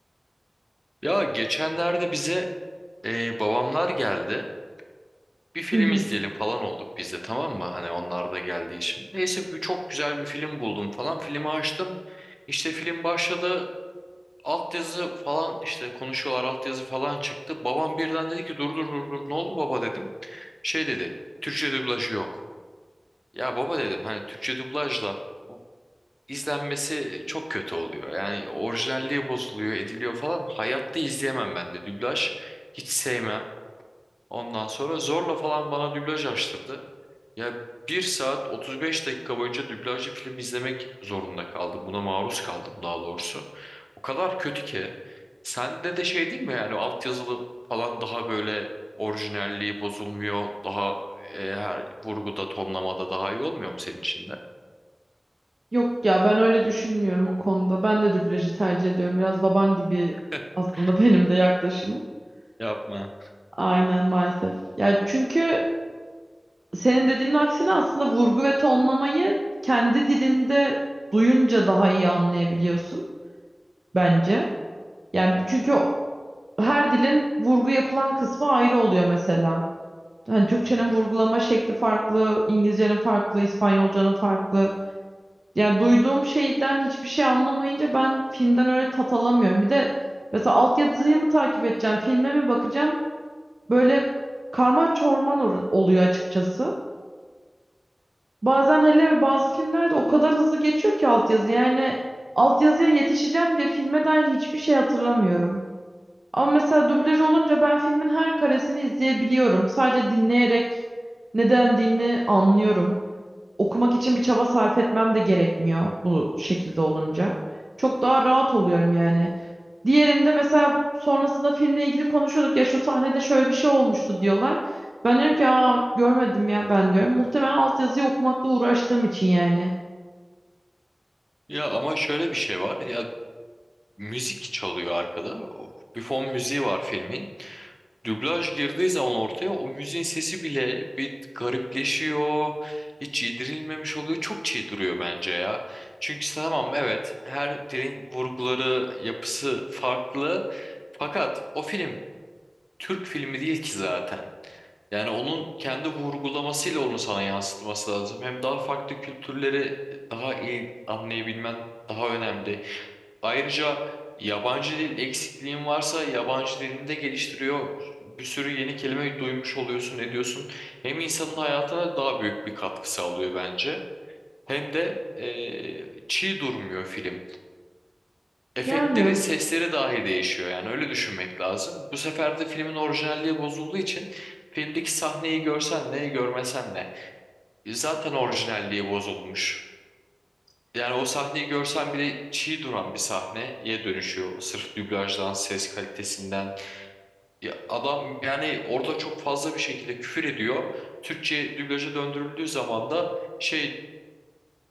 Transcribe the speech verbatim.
Ya geçenlerde bize e, babamlar geldi. Bir Hı film hı. izleyelim falan olduk biz de, tamam mı? Hani onlar da geldiği için. Neyse, bir çok güzel bir film buldum falan. Filmi açtım. İşte film başladı. Altyazı falan, işte konuşuyorlar, altyazı falan çıktı. Babam birden dedi ki dur dur dur dur. Ne oldu baba dedim. Şey dedi, Türkçe dublajı yok. Ya baba dedim, hani Türkçe dublajla izlenmesi çok kötü oluyor. Yani orijinalliği bozuluyor, ediliyor falan. Hayatta izleyemem ben de dublaj. Hiç sevmem. Ondan sonra zorla falan bana dublaj açtırdı. Ya bir saat otuz beş dakika boyunca dublajlı film izlemek zorunda kaldım. Buna maruz kaldım daha doğrusu. O kadar kötü ki. Sende de şey değil mi, yani altyazılı falan daha böyle orijinalliği bozulmuyor. Daha e, her vurguda, tonlamada daha iyi olmuyor mu senin için de? Yok ya ben öyle düşünmüyorum o konuda. Ben de dublajı tercih ediyorum. Biraz baban gibi aslında benim de yaklaşımım. Yapma. Aynen maalesef. Yani çünkü senin dediğinin aksine aslında vurgu ve tonlamayı kendi dilinde duyunca daha iyi anlayabiliyorsun bence. Yani çünkü her dilin vurgu yapılan kısmı ayrı oluyor mesela. Hani Türkçenin vurgulama şekli farklı, İngilizcenin farklı, İspanyolcanın farklı. Yani duyduğum şeyden hiçbir şey anlamayınca ben filmden öyle tat alamıyorum. Bir de mesela altyazıyı mı takip edeceğim, filme mi bakacağım? Böyle karman çorman ol- oluyor açıkçası. Bazen hele bazı filmlerde o kadar hızlı geçiyor ki altyazı. Yani altyazıya yetişeceğim diye filme dair hiçbir şey hatırlamıyorum. Ama mesela dublaj olunca ben filmin her karesini izleyebiliyorum. Sadece dinleyerek ne dendiğini anlıyorum. Okumak için bir çaba sarf etmem de gerekmiyor bu şekilde olunca. Çok daha rahat oluyorum yani. Diğerinde mesela sonrasında filmle ilgili konuşuyorduk ya şu sahnede şöyle bir şey olmuştu diyorlar. Ben diyorum ki aa görmedim ya ben diyorum. Muhtemelen altyazıyı okumakla uğraştığım için yani. Ya ama şöyle bir şey var. Ya müzik çalıyor arkada. Bir fon müziği var filmin. Dublaj girdiği zaman ortaya o müziğin sesi bile bir garipleşiyor. Hiç yedirilmemiş oluyor. Çok çiğ duruyor bence ya. Çünkü tamam, evet, her dilin vurguları, yapısı farklı. Fakat o film Türk filmi değil ki zaten. Yani onun kendi vurgulamasıyla onu sana yansıtması lazım. Hem daha farklı kültürleri daha iyi anlayabilmen daha önemli. Ayrıca yabancı dil eksikliğin varsa yabancı dilini de geliştiriyor. Bir sürü yeni kelime duymuş oluyorsun, ne diyorsun? Hem insanın hayatına daha büyük bir katkı sağlıyor bence. Hem de eee çiğ durmuyor film. Efektlerin Yani sesleri dahi değişiyor, yani öyle düşünmek lazım. Bu sefer de filmin orijinalliği bozulduğu için filmdeki sahneyi görsen ne, görmesen ne. Zaten orijinalliği bozulmuş. Yani o sahneyi görsen bile çiğ duran bir sahneye dönüşüyor. Sırf dublajdan, ses kalitesinden. Ya adam yani orada çok fazla bir şekilde küfür ediyor. Türkçe dublaja döndürüldüğü zaman da şey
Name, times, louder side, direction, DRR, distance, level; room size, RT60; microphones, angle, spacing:
voice 1, 1.0-2.5 3.0-4.5 5.5-13.7 14.4-21.1 21.4-22.4 23.3-25.2 25.5-25.6 26.3-33.4 34.3-36.8 37.4-37.6 37.9-40.7 41.0-45.2 45.4-47.4 47.7-48.7 49.0-54.4 60.3-60.4 60.7-60.9 62.6-63.3 131.5-133.1 134.0-135.7 135.9-137.7 138.0-152.0 152.8-159.7 160.1-161.6 161.9-162.9 163.2-173.8 174.5-177.4 178.6-187.1 187.7-189.6 190.7-196.9 197.4-203.1 203.4-203.8, equal, ahead, 4 dB, 0.6 m, -29 dB
voice 2, 55.7-60.2 60.6-62.0 63.6-65.7 66.7-69.4 69.6-70.8 71.1-73.0 73.9-74.5 75.1-75.9 76.6-79.6 80.3-84.7 85.6-89.9 90.3-93.0 93.7-94.1 94.5-96.7 98.4-102.0 102.4-105.7 106.3-110.6 111.3-113.0 113.6-117.4 117.8-119.3 119.8-124.6 125.0-129.7 178.7-179.2, right 1 dB, 90° right, -1 dB, 0.4 m, -21 dB
7.1 x 3.8 x 3.5 m, 1.5 s
wide cardioid pair, 45°, 0 cm